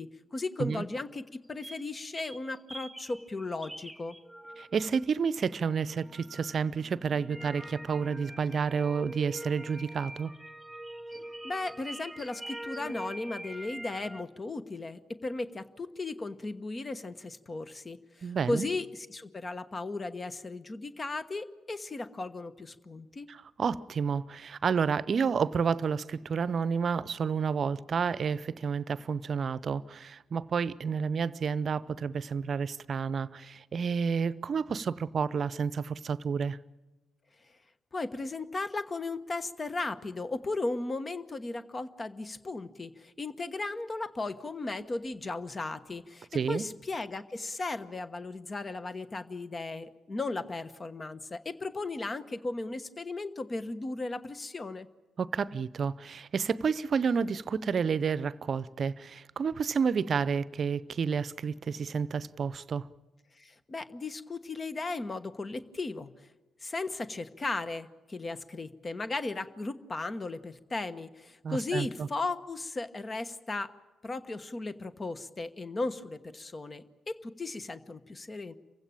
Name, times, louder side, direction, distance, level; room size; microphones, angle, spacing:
voice 1, 0.0-4.2 11.4-23.3 37.9-54.9 63.4-66.3 66.6-73.7 74.0-78.5, left 3 dB, 35° left, 1.2 m, -36 dB
sound 1, 1.4-5.0 5.4-14.2, right 1 dB, 10° right, 1.1 m, -45 dB
voice 2, 4.6-10.3 18.2-18.7 23.3-36.6 46.3-46.6 55.2-62.9 71.4-72.1, right 6 dB, 55° right, 0.6 m, -30 dB
26.5 x 16.0 x 8.9 m
hypercardioid pair, 45°, 0 cm